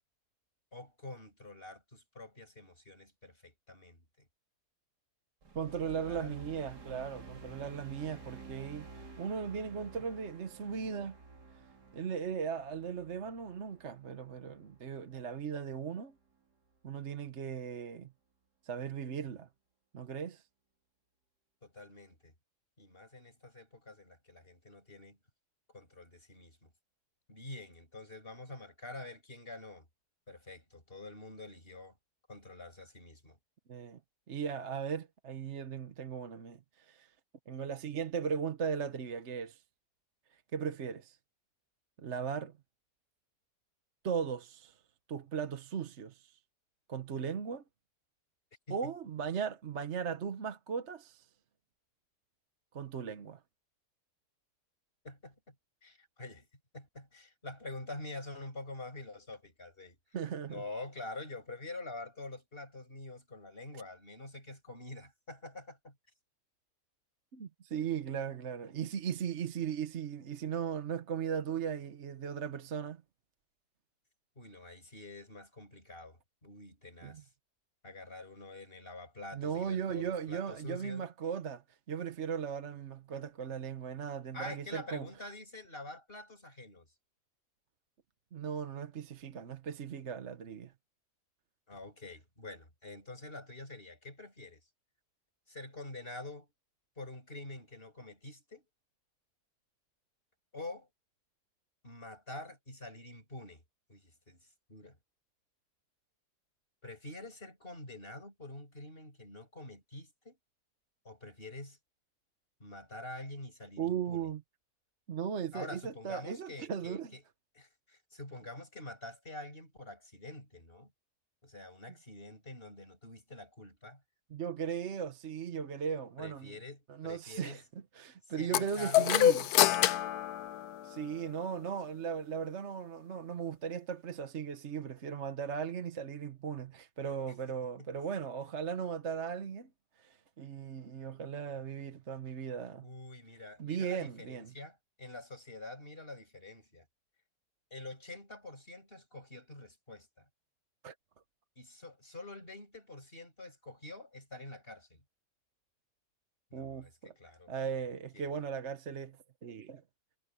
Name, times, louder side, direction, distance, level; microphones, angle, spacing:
voice 1, 0.7-4.3 5.7-6.4 8.1-8.4 21.6-22.3 22.8-25.2 25.7-26.7 27.3-29.9 30.3-31.9 32.3-33.4 48.7-48.9 55.0-55.3 55.8-56.5 56.7-60.0 60.5-65.9 74.4-77.3 77.8-81.1 84.3-86.9 91.7-94.6 95.5-96.5 97.0-98.6 100.5-100.9 101.8-103.6 103.9-104.4 104.7-105.0 106.8-110.4 111.0-111.8 112.6-114.3 115.5-117.2 117.5-120.9 121.4-124.0 126.2-127.6 128.3-129.3 137.8-137.9 142.8-146.9 147.7-150.2 151.6-155.0 156.5-157.5 158.1-158.3, left 2 dB, 35° left, 8.1 m, -47 dB
sound 1, 5.4-15.9, right 4 dB, 90° right, 3.0 m, -52 dB
voice 2, 5.5-8.9 9.2-11.2 11.9-16.1 16.8-18.1 18.6-19.5 19.9-20.4 33.7-34.0 34.3-37.1 37.5-39.6 40.5-41.2 42.0-42.6 44.0-44.7 45.1-46.3 46.9-47.6 48.7-51.2 52.7-53.4 60.1-60.6 67.3-73.0 77.0-77.2 79.3-81.6 81.9-85.1 88.3-90.7 113.8-114.4 115.1-117.1 124.3-126.5 126.9-127.6 128.0-129.4 130.8-139.7 140.0-142.9 143.6-144.5 150.8-150.9 156.5-157.1 157.5-159.8, right 7 dB, 50° right, 1.2 m, -37 dB
sound 2, 128.5-131.2, left 12 dB, 70° left, 1.1 m, -27 dB
omnidirectional pair, 1.7 m